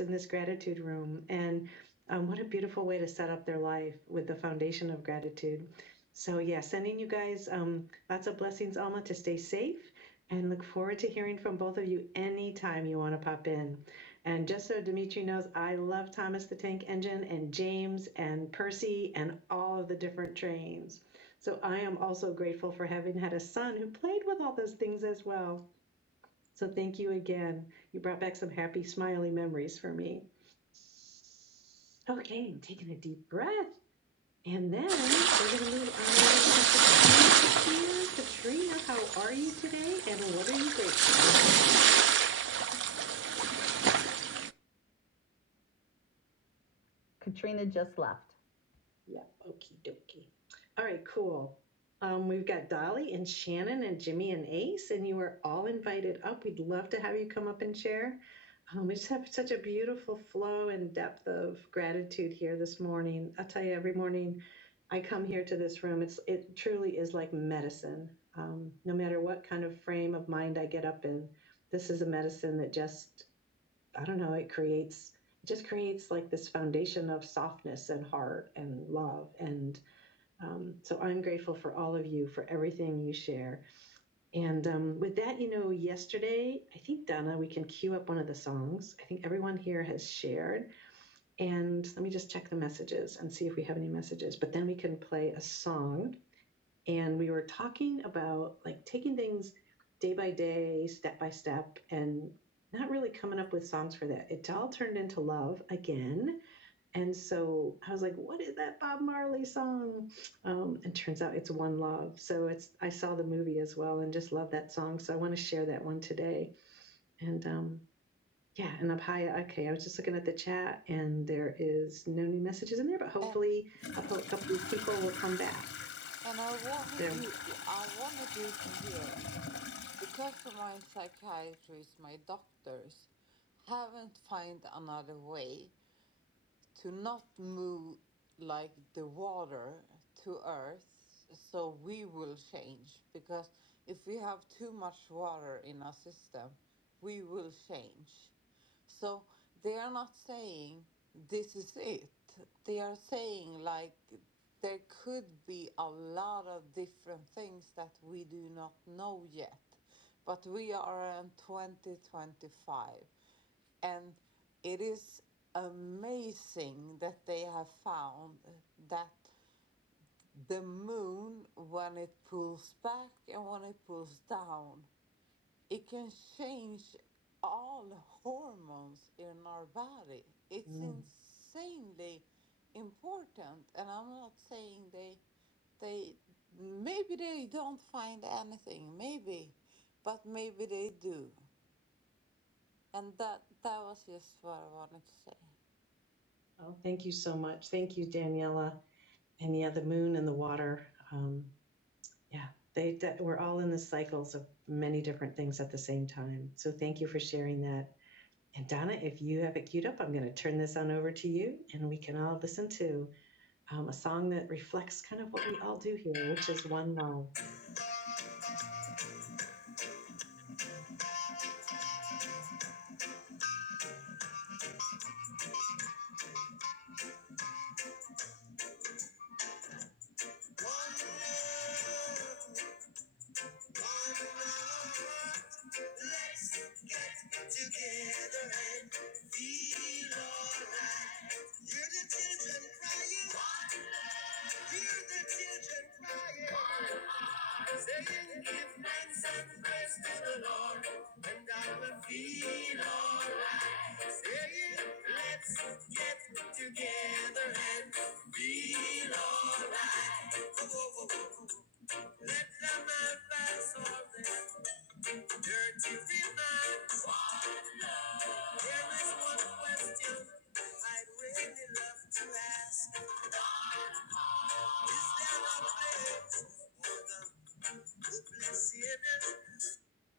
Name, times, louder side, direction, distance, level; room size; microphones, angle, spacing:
voice 1, 0.0-25.6 26.6-33.8 34.4-41.5 49.1-50.2 50.5-51.6 52.0-71.3 71.7-73.0 73.9-75.1 75.4-80.1 80.4-84.0 84.3-96.2 96.9-99.5 100.0-102.3 102.7-117.8 118.6-125.9 127.0-127.2 180.7-181.0 196.6-198.8 199.4-201.5 202.3-208.3 208.5-213.3 213.7-217.3, right 2 dB, 60° right, 1.2 m, -36 dB
sound 1, 34.9-44.5, right 9 dB, 85° right, 0.5 m, -27 dB
voice 2, 47.2-48.2 215.4-215.7 216.1-216.8 217.3-233.1 233.3-261.6 261.9-277.3 277.6-279.8, left 7 dB, 50° left, 0.5 m, -39 dB
Toilet flush / Trickle dribble, 123.0-123.1 123.7-131.5, left 6 dB, 85° left, 0.9 m, -43 dB
voice 3, 126.2-129.2 130.0-133.1 133.6-135.7 136.8-138.0 138.4-140.8 141.1-143.0 143.3-146.5 147.0-148.3 148.9-150.9 151.1-154.2 154.6-159.6 159.9-163.4 163.8-164.1 164.6-165.2 165.5-169.4 170.3-174.9 175.7-177.0 177.4-180.2 180.5-182.2 182.7-185.2 185.8-186.2 186.5-191.5 192.9-195.5, right 2 dB, 25° right, 0.5 m, -44 dB
12.5 x 5.1 x 7.1 m
head